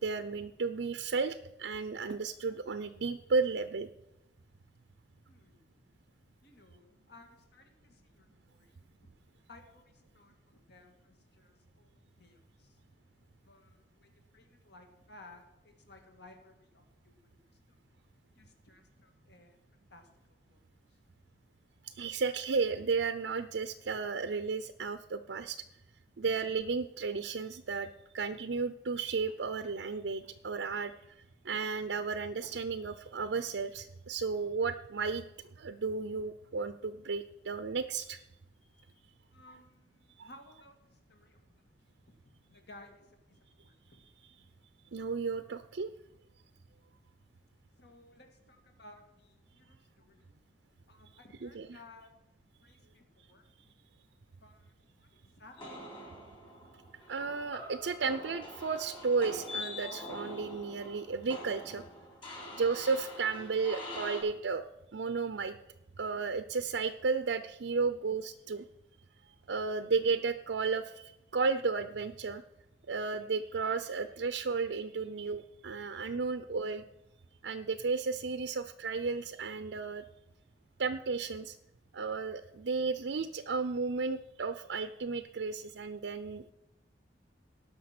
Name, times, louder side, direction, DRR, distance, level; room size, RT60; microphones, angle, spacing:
voice 1, 0.0-3.9 22.0-25.6 26.2-27.9 28.1-31.2 31.4-35.2 35.6-38.2 40.2-40.3 44.9-45.9 51.4-51.8 57.1-61.8 62.5-64.7 64.9-65.6 66.0-68.6 69.3-72.4 72.9-76.8 77.4-80.0 80.8-81.6 81.9-86.5, right 4 dB, 80° right, 9 dB, 0.5 m, -33 dB
voice 2, 5.3-5.8 6.4-9.1 9.5-12.8 13.4-17.8 18.4-20.6 20.9-21.0 39.3-41.7 42.1-44.0 47.8-50.4 50.9-52.1 52.6-53.7 54.4-56.1 56.7-56.9, left 2 dB, 65° left, 4 dB, 2.0 m, -58 dB
sound 1, 55.6-64.2, left 1 dB, 30° left, 4.3 m, -44 dB
17.5 x 6.0 x 6.0 m, 0.90 s
head